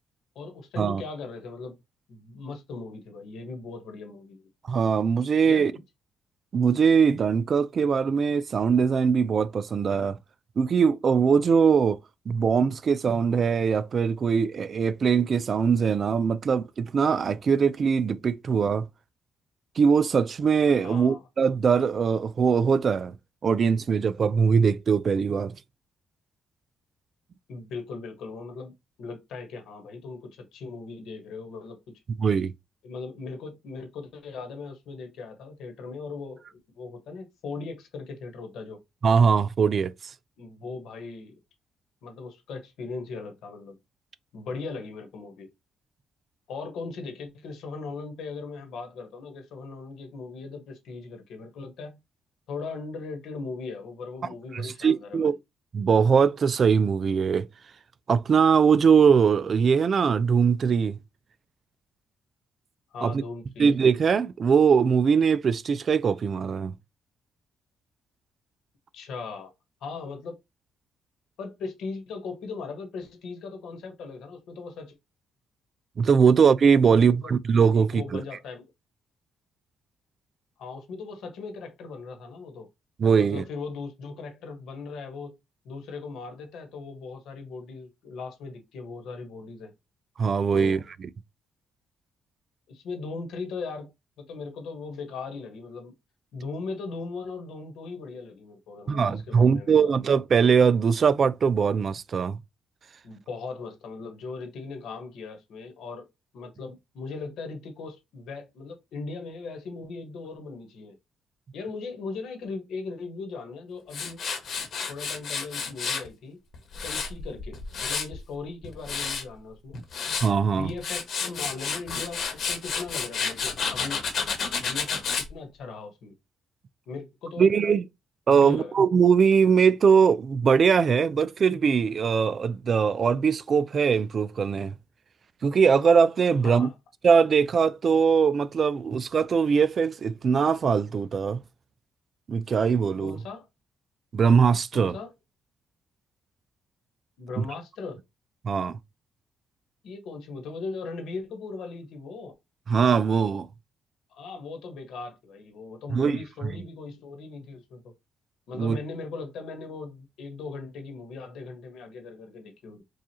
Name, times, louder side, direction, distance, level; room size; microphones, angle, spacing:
voice 1, 0.3-1.8 2.1-4.4 5.4-5.7 20.8-21.3 27.5-28.7 29.0-31.8 32.8-36.4 36.7-38.8 40.4-41.4 42.0-43.8 44.3-45.5 46.5-52.0 52.5-55.4 62.9-63.7 68.9-69.5 69.8-70.4 71.4-75.0 76.3-76.4 76.8-77.3 77.7-78.6 80.6-82.7 83.2-85.4 85.6-89.7 90.5-90.8 92.7-93.9 94.2-95.9 96.3-99.9 103.0-106.1 106.3-111.0 111.5-114.2 114.9-116.4 116.8-119.8 120.4-124.1 124.6-126.1 126.9-127.5 128.3-128.7 136.4-136.7 143.0-143.5 144.7-145.1 147.2-148.0 149.8-152.3 154.1-157.9 158.5-162.8, left 4 dB, 80° left, 1.3 m, -38 dB
voice 2, 4.7-5.7 6.5-10.2 10.6-12.0 12.3-18.9 19.8-23.1 23.4-25.5 32.2-32.5 39.0-39.9 54.5-55.3 55.7-57.5 58.1-61.0 63.0-63.2 63.6-66.7 76.0-78.2 83.0-83.4 90.2-90.8 98.9-102.4 120.2-120.7 127.4-127.8 128.3-134.7 135.4-136.7 137.0-141.4 142.3-143.2 144.1-145.0 147.4-147.5 148.4-148.8 152.7-153.5 155.9-156.2 158.6-158.8, right 6 dB, 45° right, 0.3 m, -21 dB
Tools, 113.9-116.1 116.5-118.2 118.6-119.2 119.7-120.3 120.7-125.3, left 5 dB, 60° left, 1.1 m, -30 dB
4.7 x 2.4 x 2.8 m
cardioid pair, 100°, 0 cm